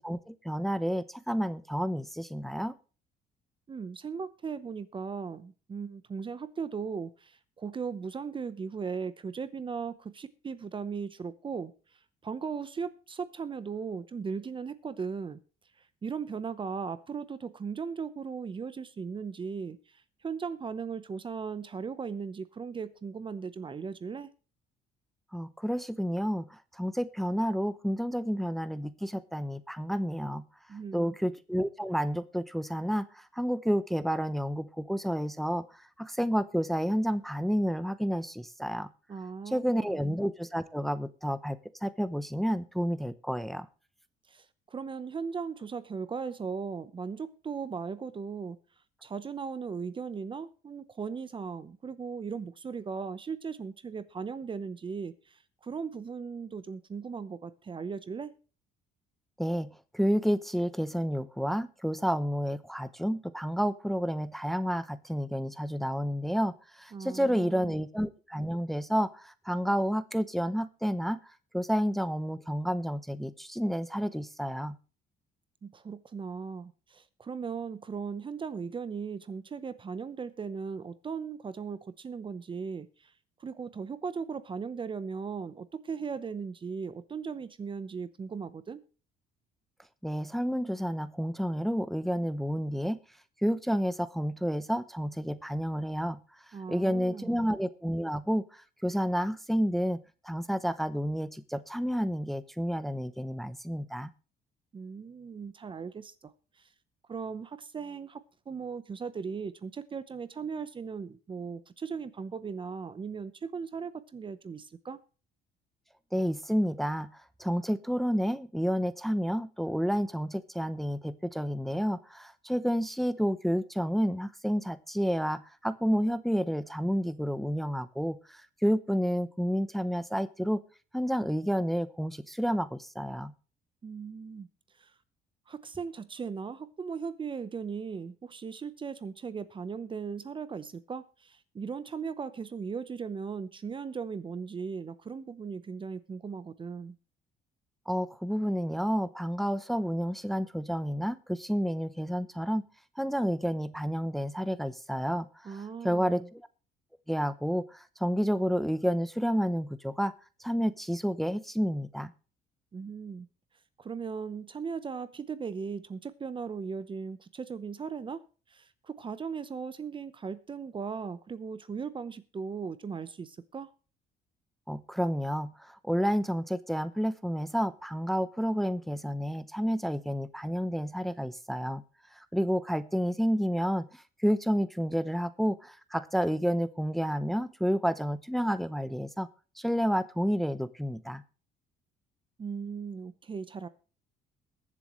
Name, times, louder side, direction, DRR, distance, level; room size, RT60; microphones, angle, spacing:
voice 1, 0.0-2.7 25.3-30.4 30.9-38.9 39.5-43.7 59.4-74.8 90.0-93.0 93.4-96.2 96.7-100.0 100.2-104.1 116.1-130.6 130.9-133.3 147.9-152.7 153.0-156.4 157.1-160.1 160.4-162.1 174.7-181.8 182.1-189.3 189.6-191.2, equal, ahead, 13 dB, 0.7 m, -30 dB
voice 2, 3.7-11.7 12.2-15.4 16.0-24.3 30.7-31.2 39.1-40.0 44.3-48.6 49.0-58.3 66.9-67.7 75.6-83.1 83.4-88.8 96.5-97.4 104.7-106.3 107.1-108.2 108.5-115.0 133.8-134.5 134.8-134.9 135.5-147.0 155.4-156.3 162.7-163.3 163.8-168.2 168.5-173.7 192.4-193.7, right 5 dB, 30° right, 14 dB, 0.9 m, -38 dB
22.0 x 7.4 x 3.1 m, 0.36 s
cardioid pair, 110°, 17 cm